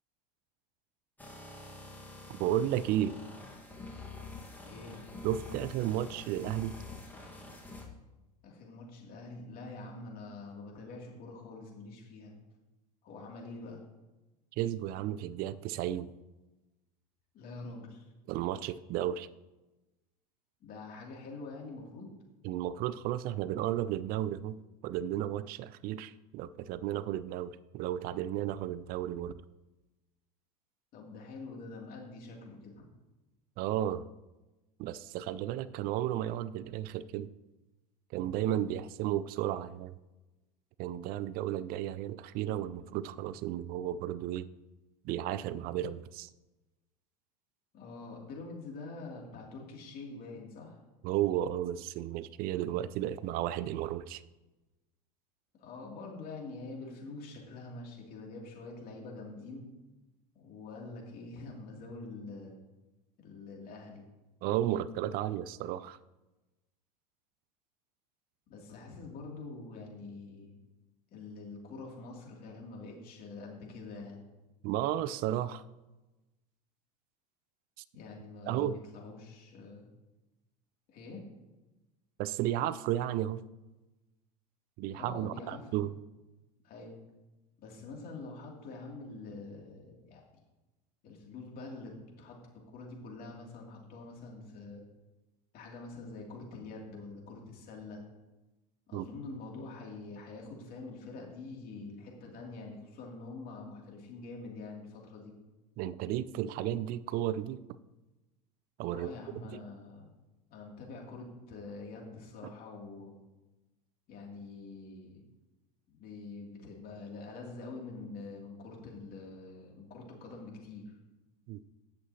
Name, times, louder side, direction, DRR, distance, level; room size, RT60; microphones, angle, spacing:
sound 1, 1.2-7.9, left 3 dB, 10° left, 1.7 m, -47 dB
voice 1, 2.3-3.1 5.2-6.8 14.6-16.1 18.3-19.3 22.4-24.6 24.8-29.4 33.6-34.0 34.8-37.3 38.1-39.9 40.8-44.5 45.0-46.3 51.0-54.2 64.4-66.0 74.6-75.6 78.5-78.7 82.2-83.4 84.8-85.9 98.9-99.0 105.8-107.6 108.8-109.1 121.5-121.6, right 12 dB, 45° right, 15 dB, 0.5 m, -33 dB
voice 2, 4.6-5.0 8.4-12.3 13.0-13.8 17.3-18.0 20.6-22.1 30.9-32.9 47.7-50.8 55.6-59.7 60.4-62.5 63.2-64.0 68.5-70.5 71.1-74.2 77.9-79.9 80.9-81.2 84.9-85.9 86.6-87.0 87.6-90.3 91.0-94.8 95.5-98.0 98.9-105.3 108.9-110.1 110.5-113.1 114.1-115.2 115.9-121.0, left 3 dB, 45° left, -1 dB, 2.8 m, -45 dB
16.5 x 6.4 x 2.9 m, 1.1 s
hypercardioid pair, 100°, 21 cm